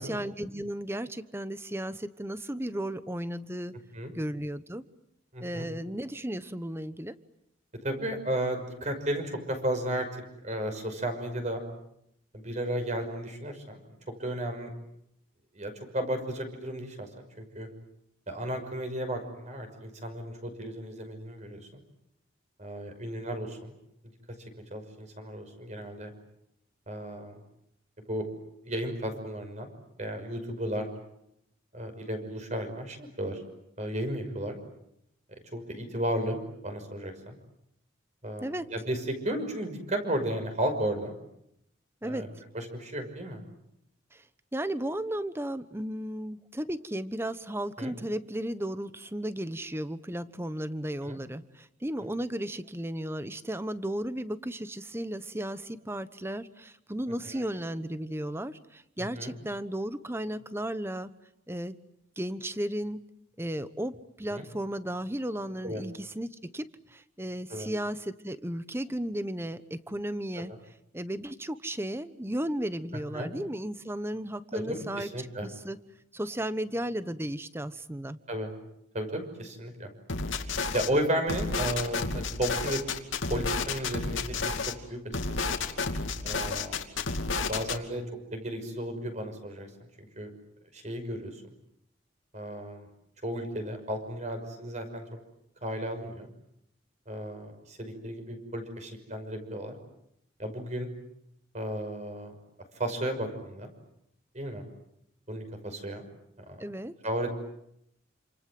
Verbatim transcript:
Sosyal medyanın gerçekten de siyasette nasıl bir rol oynadığı Hı hı. görülüyordu. Hı hı. Eee, ne düşünüyorsun bununla ilgili? E, tabii, aaa, dikkatlerin çok da fazla artık, aaa, sosyal medyada bir araya geldiğini düşünürsem çok da önem ya, çok da abartılacak bir durum değil şahsen. Çünkü ya, ana akım medyaya baktığında artık insanların çoğu televizyon izlemediğini görüyorsun. Aaa, ünlüler olsun, dikkat çekmeye çalışan insanlar olsun genelde, aaa, e, bu yayın platformlarından veya YouTuber'lar, aaa, ile buluşaraktan şey yapıyorlar, aaa, yayın yapıyorlar. Eee, çok da itibarlı bana soracaksan. Aaa, ya, Evet, destekliyorum çünkü dikkat orada, yani, halk orada. Eee, evet. başka bir şey yok, değil mi? Yani, bu anlamda, ımm, tabii ki biraz halkın Hı, talepleri doğrultusunda gelişiyor bu platformların da hı, yolları, değil mi? hı, Ona göre şekilleniyorlar. İşte, ama doğru bir bakış açısıyla siyasi partiler bunu hı nasıl hı, yönlendirebiliyorlar? hı hı, Gerçekten doğru kaynaklarla, eee, gençlerin, eee, o hı hı. platforma dâhil olanların Tabii, ilgisini çekip, eee, tabii, siyasete, ülke gündemine, ekonomiye, tabii. Eee, ve birçok şeye yön Hı verebiliyorlar, hı. değil mi? İnsanların Tabii, haklarına tabii, sahip kesinlikle. çıkması sosyal medyayla da değişti aslında. Tabii. Tabii, tabii, kesinlikle. Ya, oy vermenin, aaa, hani, toplum ve politikanın üzerindeki etkisi çok büyük açıkçası. Aaa, bazen de çok da gereksiz olabiliyor bana soracaksan. Çünkü, eee, şeyi görüyorsun, amm, çoğu ülkede halkın iradesi zaten çok kale alınmıyor. Aaa, istedikleri gibi bir politika şekillendirebiliyorlar. Ya, bugün, aaa, Faso'ya baktığında, değil mi? Burkina Faso'ya, aaa, Evet.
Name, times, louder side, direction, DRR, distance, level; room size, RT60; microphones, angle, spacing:
voice 1, 0.0-3.7 4.1-4.8 5.4-7.2 38.4-38.7 42.0-42.3 44.1-44.2 44.5-61.1 61.5-61.8 62.2-63.0 63.4-70.5 70.9-75.8 76.1-78.2 106.6-106.9, right 1 dB, 10° right, 13 dB, 1.1 m, -34 dB
voice 2, 5.3-5.7 7.8-10.1 10.4-11.6 12.3-14.7 15.5-17.7 18.3-21.7 22.6-23.7 24.7-26.1 26.9-27.4 28.1-28.2 28.6-29.7 30.0-30.9 31.7-33.4 33.8-34.6 35.5-36.4 36.6-37.4 38.2-41.1 42.0-42.3 42.5-43.4 47.8-47.9 51.0-51.2 57.2-57.4 59.0-59.3 64.3-64.4 65.6-65.8 67.5-67.7 73.1-73.3 74.5-75.5 78.3-78.5 78.9-79.9 80.7-82.8 83.3-84.2 84.4-84.6 84.9-85.0 85.3-85.5 86.2-86.8 87.4-88.0 88.3-89.7 90.0-90.3 90.7-91.3 92.3-92.9 93.2-95.0 95.6-96.3 97.1-99.7 100.4-100.9 101.5-102.3 102.8-103.7 104.3-104.6 105.3-106.0 106.5-106.6 107.0-107.3, right 1 dB, 35° right, 6 dB, 5.9 m, -34 dB
sound 1, 80.1-80.9 81.3-84.7 85.1-87.8, left 4 dB, 85° left, 2.7 m, -31 dB
28.5 x 27.0 x 7.7 m, 0.78 s
head